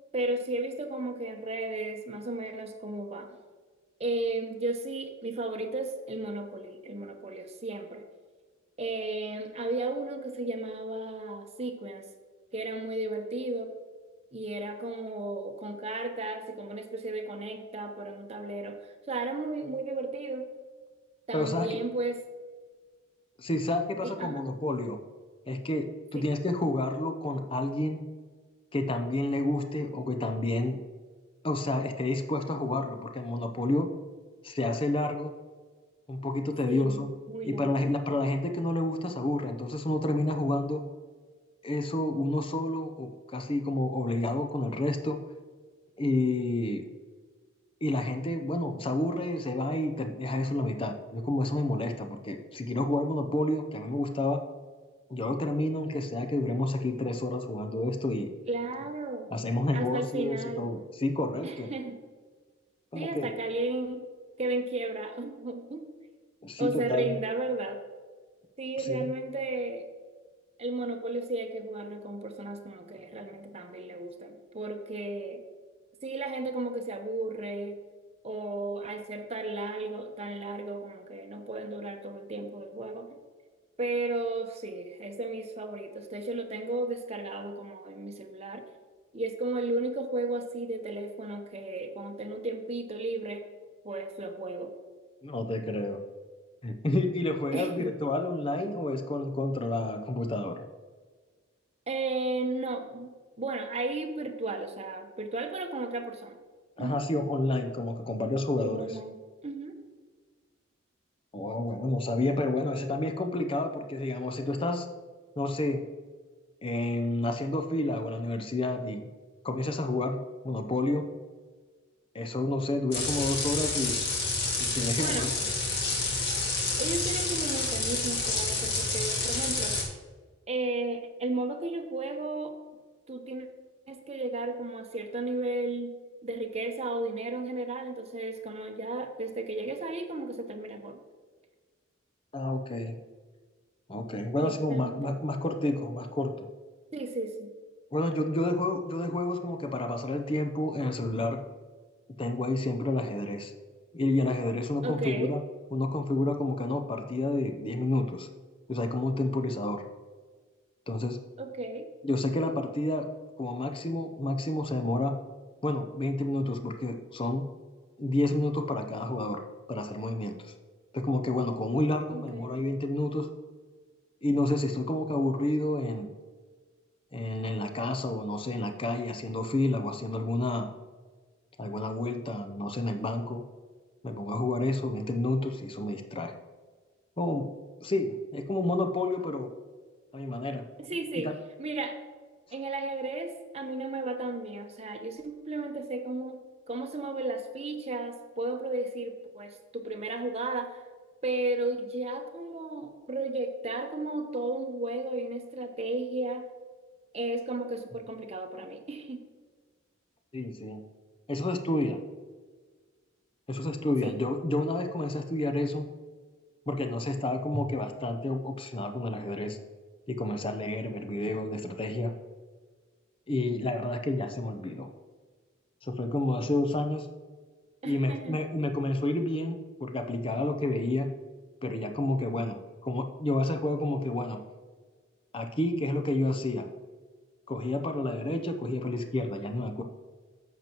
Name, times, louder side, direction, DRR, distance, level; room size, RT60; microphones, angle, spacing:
voice 1, 0.1-3.3 4.0-8.0 8.8-12.1 12.5-13.7 14.3-20.5 21.3-22.2 24.0-24.4 26.1-26.3 36.7-37.8 58.4-59.3 59.7-60.7 61.4-62.0 62.9-64.1 64.4-65.9 66.6-67.8 68.6-69.8 70.6-75.4 76.0-77.8 78.2-83.2 83.8-88.6 89.1-93.4 93.8-94.7 97.5-97.9 101.9-106.4 106.8-107.0 108.6-109.1 109.4-109.8 125.0-125.3 126.8-129.8 130.5-132.5 133.1-133.5 133.9-136.0 136.2-141.0 144.4-145.2 146.9-147.5 154.8-155.3 161.4-161.9 172.1-172.6 190.8-191.3 191.6-192.0 192.5-196.4 196.7-200.8 201.2-206.5 207.1-209.2 214.0-214.2 227.8-228.4, right 2 dB, 30° right, 6 dB, 0.8 m, -34 dB
voice 2, 21.3-21.8 23.4-25.0 25.5-25.9 26.1-28.0 28.7-30.8 31.4-33.9 34.4-35.3 36.1-37.1 37.4-40.8 41.6-45.2 46.0-46.8 47.8-54.4 55.1-58.3 59.3-61.7 62.9-63.3 66.4-67.1 68.9-69.1 95.2-96.0 96.6-100.7 106.8-109.0 111.3-114.9 115.4-115.8 116.6-119.1 119.4-120.2 120.4-121.1 122.1-124.0 124.6-125.3 142.3-143.0 143.9-146.5 147.9-151.4 152.2-153.5 153.9-155.4 155.7-158.3 158.7-159.8 160.9-161.2 162.0-163.1 163.4-165.1 165.6-167.4 168.0-169.4 169.7-170.5 170.9-173.3 174.2-176.1 177.1-180.7 181.6-183.4 184.0-186.3 187.2-187.5 187.8-189.5 190.1-190.7 191.2-191.3 210.3-210.8 211.3-212.0 213.5-215.9 216.7-219.6 220.1-222.1 223.3-224.9 225.8-227.1 227.8-231.1 231.6-234.4 235.3-236.7 237.5-239.8, left 2 dB, 25° left, 6 dB, 0.6 m, -30 dB
sound 1, 122.9-129.8, left 3 dB, 55° left, 2.0 m, -29 dB
11.0 x 7.6 x 3.0 m, 1.5 s
head